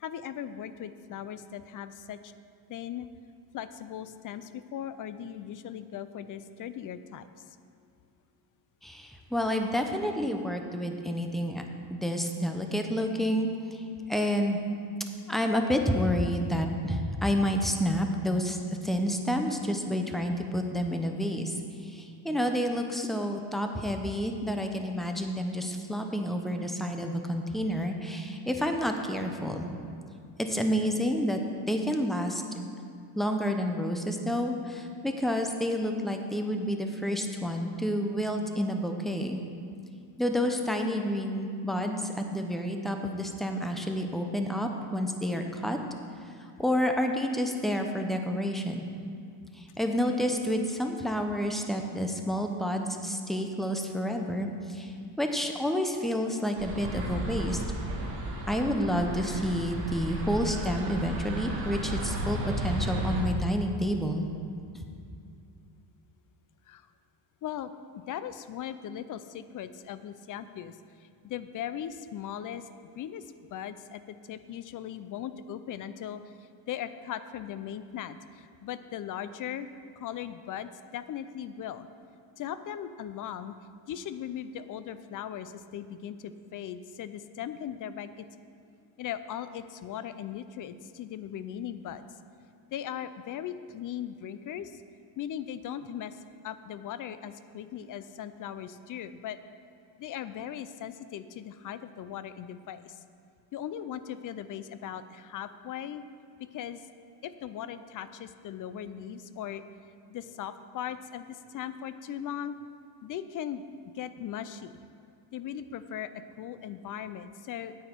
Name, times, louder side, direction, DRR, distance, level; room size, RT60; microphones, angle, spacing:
voice 1, 0.0-2.3 2.7-3.1 3.5-7.4 66.7-66.9 67.4-72.7 73.0-79.7 80.0-81.9 82.4-83.6 83.9-88.2 89.0-92.1 92.7-94.8 95.2-96.2 96.4-99.4 100.0-103.0 103.5-106.0 106.5-106.8 107.2-109.6 110.1-112.6 113.0-113.6 113.9-114.7 115.3-117.8, left 10 dB, 45° left, 12 dB, 0.4 m, -39 dB
voice 2, 8.8-11.6 11.9-13.8 14.1-14.6 15.3-18.6 18.8-21.5 21.8-29.7 30.4-31.4 31.7-32.4 33.2-39.4 40.2-45.8 46.6-48.9 49.6-57.6 58.5-64.2, equal, ahead, 4 dB, 0.6 m, -29 dB
sound 1, 56.6-63.2, right 1 dB, 55° right, 2.2 m, -34 dB
9.2 x 8.6 x 4.5 m, 2.4 s
cardioid pair, 135°, 44 cm